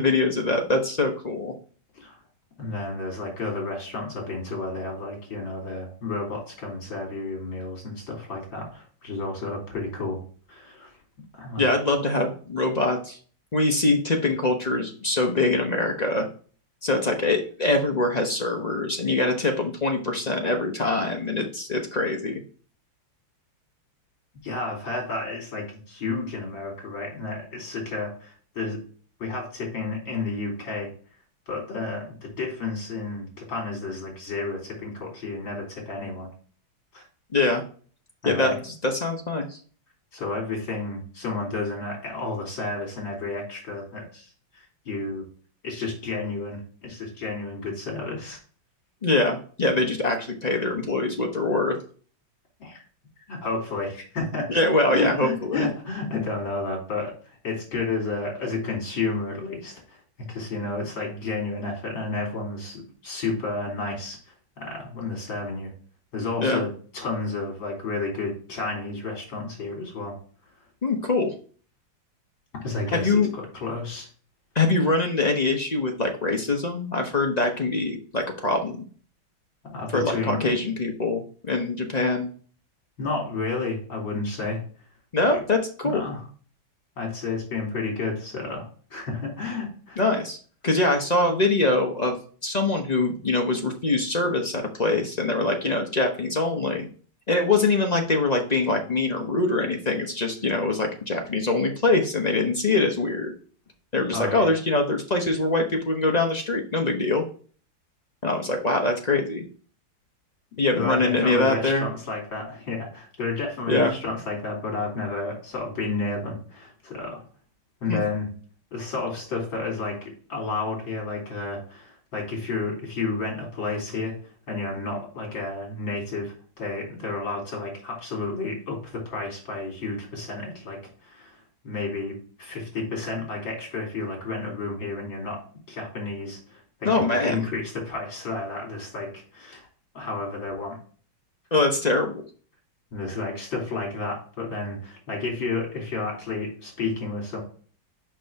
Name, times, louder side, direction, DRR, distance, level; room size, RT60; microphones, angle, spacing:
voice 1, 0.0-1.5 11.6-13.2 13.5-16.3 16.8-22.4 37.3-37.6 38.3-39.6 49.0-51.8 54.5-55.7 66.4-66.6 70.8-71.3 72.9-73.3 74.5-78.8 79.9-82.3 85.1-86.0 90.0-96.9 97.3-103.3 103.9-107.2 108.2-109.4 110.6-111.9 113.7-113.9 117.9-118.0 136.9-137.4 141.5-142.2, left 2 dB, 50° left, 3 dB, 0.5 m, -23 dB
voice 2, 2.6-10.2 10.5-11.0 11.3-11.7 24.4-28.8 29.2-30.9 31.5-36.3 36.9-37.1 38.2-38.6 40.1-45.3 45.6-48.4 52.6-52.8 53.3-54.7 54.9-60.0 60.3-65.7 66.1-70.2 72.6-74.1 79.6-80.5 83.0-84.6 85.3-85.4 85.8-86.2 87.0-90.0 104.1-104.5 110.5-117.2 117.8-118.3 118.7-124.2 124.5-135.4 135.7-139.7 139.9-140.8 142.9-147.4, left 3 dB, 75° left, 0 dB, 3.6 m, -31 dB
6.0 x 5.4 x 3.5 m, 0.42 s
omnidirectional pair, 2.1 m